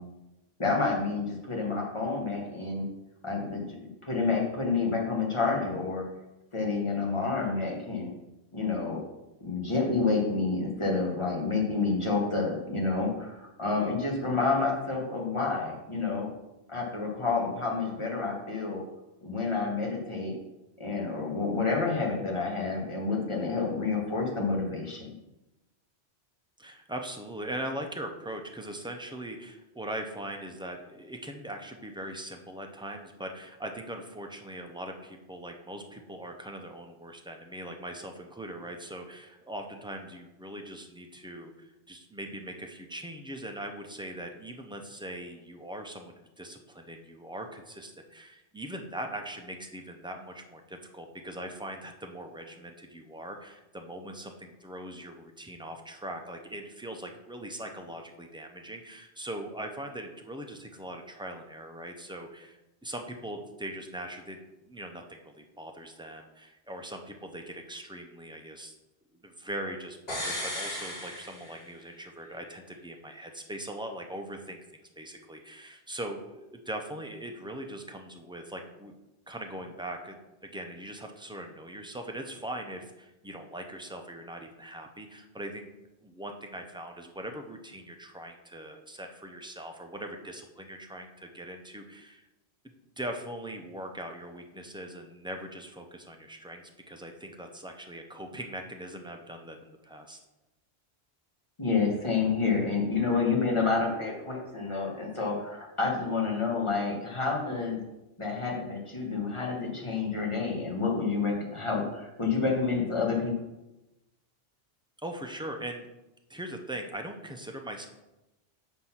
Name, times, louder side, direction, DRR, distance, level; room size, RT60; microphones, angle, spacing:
voice 1, 0.6-2.9 3.2-6.0 6.5-8.1 8.5-9.0 9.4-16.3 16.7-18.8 19.2-20.4 20.8-25.1 101.6-107.8 108.2-113.3, left 4 dB, 30° left, -1 dB, 1.3 m, -29 dB
voice 2, 26.6-64.4 64.6-68.7 69.2-74.6 75.0-79.0 79.3-80.2 80.4-85.7 86.0-92.3 93.0-100.2 115.0-115.9 116.3-117.9, right 1 dB, 5° right, 3 dB, 0.4 m, -41 dB
sound 1, 70.1-72.0 72.3-72.4, left 1 dB, 65° left, 1.9 m, -36 dB
6.3 x 4.0 x 5.7 m, 0.98 s
omnidirectional pair, 1.1 m